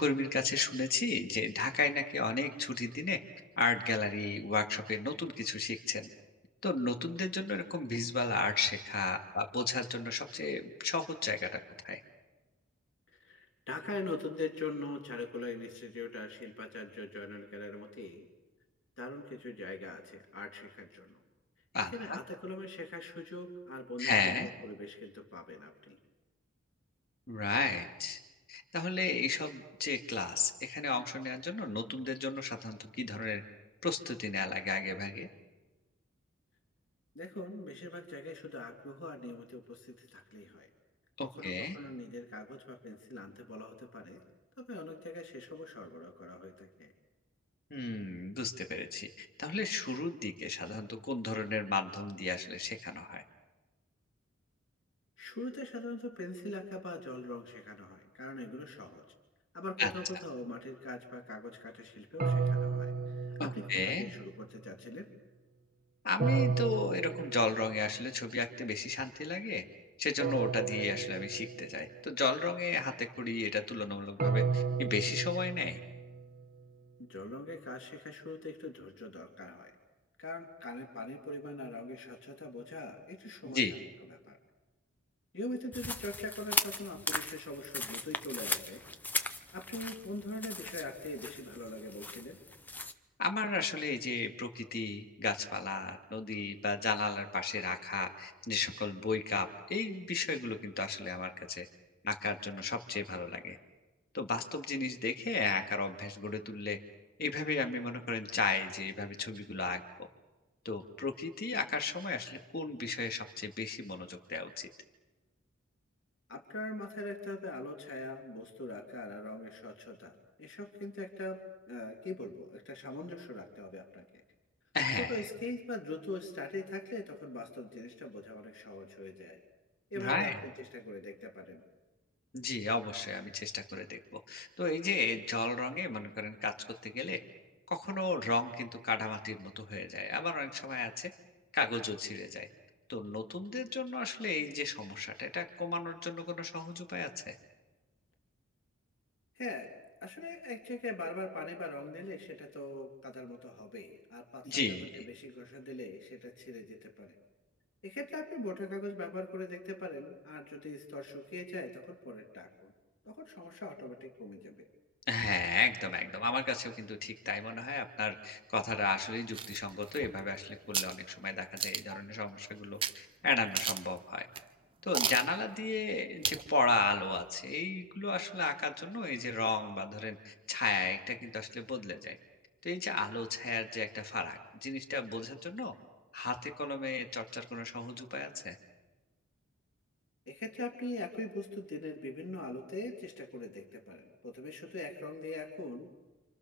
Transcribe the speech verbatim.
কর্মীর কাছে শুনেছি যে ঢাকায় নাকি অনেক ছুটির দিনে আর্ট গ্যালারি ওয়ার্কশপে নতুন কিছু শিখছেন। তো নতুনদের জন্য এরকম ভিজুয়াল আর্ট শেখা বা বোঝার জন্য সবচেয়ে সহজ জায়গাটা কোথায়? ঢাকায় নতুনদের জন্য চারুকলা ইনস্টিটিউট আর শিল্পাচার্য জয়নুল কেরার মতোই দারুণ কিছু জায়গা আছে আর্ট শেখার জন্য। এখানে আচ্ছা। হাতে কলমে শেখার সুযোগ আর হ্যাঁ, বন্ধুত্বমূলক পরিবেশ কিন্তু পাবেন আপনি। রাইট। তাহলে এইসব যে ক্লাস, এখানে অংশ নেওয়ার জন্য নতুনদের জন্য সাধারণত কি ধরনের প্রস্তুতি নেওয়া লাগে আগে ভাগে? দেখুন, বেশিরভাগ জায়গায় শুধু আগ্রহ আর নিয়মিত উপস্থিতি থাকলেই হয়। কখনো ওকে। কখনো নিজের কাগজ বা পেন্সিল আনতে বলা হতে পারে, তবে অনেক জায়গায় সেসবও সরবরাহ করা হয়ে থাকে। হুম, বুঝতে পেরেছি। তাহলে শুরুর দিকে সাধারণত কোন ধরনের মাধ্যম দিয়ে আসলে শেখানো হয়? শুরুতে সাধারণত পেন্সিল আঁকা বা জল রং শেখানো হয়, কারণ এগুলো সহজ। আবার কোথাও আচ্ছা, কোথাও মাটির কাজ বা কাগজ কাটা শিল্পেও শেখানো হয়। আপনি ওকে। কোনটা দিয়ে শুরু করতে চাচ্ছিলেন? আমি তো এরকম জল রঙে আসলে ছবি আঁকতে বেশি শান্তি লাগে। সেজন্য ওটা দিয়েই আসলে আমি শিখতে চাই। তো জল রঙে হাতে খড়ি এটা তুলনামূলকভাবে কি বেশি সময় নেয়? জল রঙের কাজ শেখার শুরুতে একটু ধৈর্য দরকার হয়, কারণ কানে পানির পরিমাণ আর রঙের স্বচ্ছতা বোঝা একটু জি। সময় সাপেক্ষ ব্যাপার। নিয়মিত যদি চর্চা করেন তখন আত্মবিশ্বাস অবশ্য দ্রুতই চলে আসবে। আপনি কোন ধরনের বিষয় আঁকতে বেশি ভালো লাগে বলছিলেন? আমার আসলে এই যে প্রকৃতি, গাছপালা, নদী বা জানালার পাশে রাখা যে সকল বই কাপ, এই বিষয়গুলো কিন্তু আসলে আমার কাছে আঁকার জন্য সবচেয়ে ভালো লাগে। তো বাস্তব জিনিস দেখে আঁকার অভ্যাস গড়ে তুললে এইভাবেই আমি মনে করেন চাই যে এইভাবে ছবিগুলো আঁকবো। তো প্রকৃতি আঁকার সময় আসলে কোন বিষয়ে সবচেয়ে বেশি মনোযোগ দেওয়া উচিত? আপনার মাথায় রাখতে হবে আলো ছায়া, বস্তুর আকার আর রঙের স্বচ্ছতা। এসব কিন্তু একটা আহ, কি বলবো, একটা সামঞ্জস্য রাখতে হবে আপনাকে। ছোট হ্যাঁ, স্কেচ বা দ্রুত স্টার্টে থাকলে তখন বাস্তব জিনিসটা বোঝা অনেক সহজ হয়ে যায়। এভাবে আপনি রাইট। চেষ্টা করে দেখতে পারেন। জি, অবশ্যই আমি চেষ্টা করে দেখব। তো এই যে জল রঙে মনে করেন কাজ করতে গেলে কখনো রং কিন্তু কাদামাটির মতো হয়ে যায়। আবার অনেক সময় আছে কাগজও ছিঁড়ে যায়। তো নতুনদের জন্য আসলে এই যে সমস্যাটা এটা কমানোর জন্য কোনো সহজ উপায় আছে? হ্যাঁ, আসলে এক জায়গায় বারবার পানি বা রং দিলে সেটা তো কাদার মতো হবেই। আর পাতলা জি। কাগজে বেশি ঘষা দিলে সেটা ছিঁড়ে যেতে পারে। এক্ষেত্রে আপনি মোটা কাগজ ব্যবহার করে দেখতে পারেন। আর যদি স্তর শুকিয়ে যায় তখন পরেরটা আঁকুন। তখন সমস্যা অটোমেটিক কমে যাবে। হ্যাঁ, একদম, একদম। আমার কাছেও কিন্তু ঠিক তাই মনে হয়। আপনার কথাটা আসলেই যুক্তিসঙ্গত। এভাবে আসলে করলে অনেক সময় দেখা যায় এই ধরনের সমস্যাগুলো এড়ানো সম্ভব হয়। তো জানালা দিয়ে যে পড়া আলো আছে, এইগুলো আসলে আঁকার জন্য এই যে রং বা ধরেন ছায়া, এটা কিন্তু আসলে বদলে যায়। তো এই যে আলো ছায়ার যে একটা ফারাক, জিনিসটা বোঝার জন্য হাতে কলমে চর্চার কোনো সহজ উপায় আছে? এক্ষেত্রে আপনি একই বস্তু দিনের বিভিন্ন আলোতে চেষ্টা করে দেখতে পারেন। প্রথমে শুধু এক রং দিয়ে আঁকুন,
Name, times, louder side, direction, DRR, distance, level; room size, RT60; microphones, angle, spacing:
voice 1, 0.0-3.2 3.6-6.1 6.6-11.6 11.8-12.0 21.7-22.2 24.0-24.5 27.3-28.2 28.5-33.4 33.8-35.3 41.2-41.8 47.7-53.2 59.8-59.9 63.4-64.1 66.0-69.6 70.0-75.8 83.4-83.7 93.2-101.7 102.0-103.6 104.1-106.8 107.2-109.8 110.6-114.7 124.7-125.2 130.0-130.4 132.3-134.0 134.3-136.5 136.8-137.2 137.7-141.1 141.5-142.5 142.9-147.3 154.4-155.1 165.1-174.3 174.9-182.2 182.6-185.7 186.1-188.6, left 4 dB, 45° left, 5 dB, 2.4 m, -34 dB
voice 2, 13.2-18.3 19.0-21.2 21.9-26.0 37.1-40.7 41.2-44.2 44.6-46.9 55.2-59.0 59.5-65.1 77.0-79.7 80.2-83.6 84.1-84.4 85.3-88.8 89.5-92.4 116.3-121.4 121.7-124.0 125.0-129.4 129.9-131.6 149.3-149.7 150.0-157.1 157.8-162.7 163.0-164.6 190.3-195.9, left 2 dB, 65° left, 3 dB, 3.4 m, -42 dB
sound 1, 62.2-64.2 66.2-68.0 70.2-72.0 74.2-76.4, right 5 dB, 40° right, 1.3 m, -33 dB
Footsteps on a muddy path, 85.7-92.9, left 2 dB, 10° left, 0.9 m, -38 dB
sound 2, 169.3-170.4 170.7-170.9 171.6-172.0 172.8-173.0 173.3-173.4 173.5-174.0 174.4-174.5 174.9-175.3 176.2-176.5 176.9-177.0, right 7 dB, 25° right, 0.9 m, -34 dB
28.5 x 28.0 x 7.1 m, 1.1 s
head